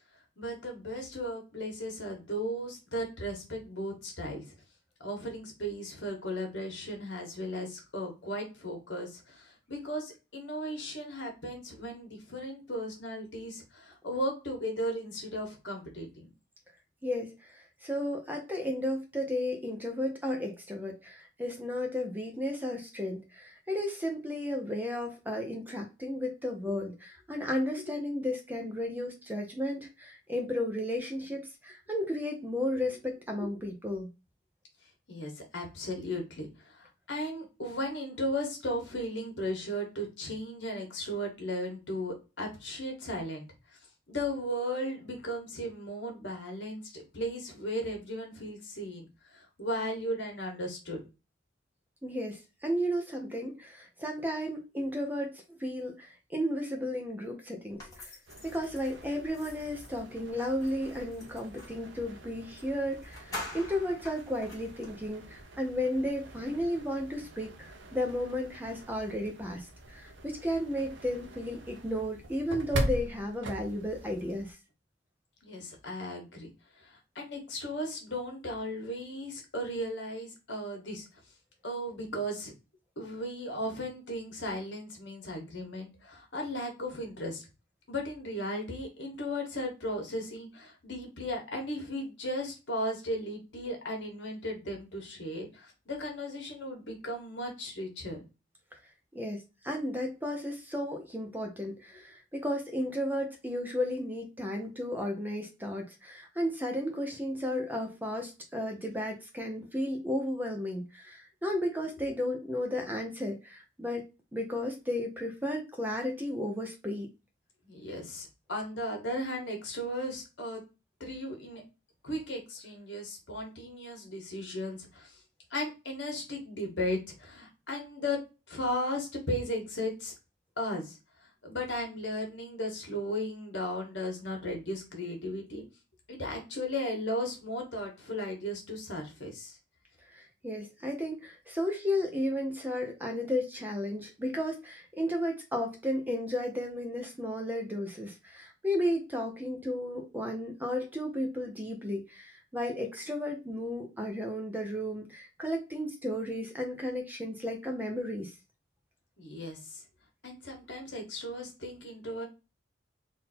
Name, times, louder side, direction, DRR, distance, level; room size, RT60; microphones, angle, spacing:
voice 1, 0.4-4.4 5.0-16.3 33.4-33.5 35.1-43.5 44.1-51.0 75.4-76.5 76.8-81.1 81.6-82.5 83.0-87.5 87.9-98.2 117.6-120.6 121.0-121.6 122.0-125.2 125.5-128.2 128.5-130.1 130.6-131.0 131.4-135.6 136.1-139.6 159.2-159.8 160.2-162.2, equal, 70° left, 1 dB, 1.5 m, -36 dB
voice 2, 17.0-34.1 52.0-58.1 58.4-74.6 99.1-114.0 114.3-117.1 140.1-158.3, left 1 dB, 10° right, 3 dB, 0.6 m, -34 dB
sound 1, 57.8-61.8 62.5-62.6 62.9-65.0, left 1 dB, 20° left, 1.3 m, -46 dB
sound 2, 58.3-74.5, right 1 dB, 75° right, 0.8 m, -42 dB
3.7 x 2.7 x 4.2 m, 0.28 s
head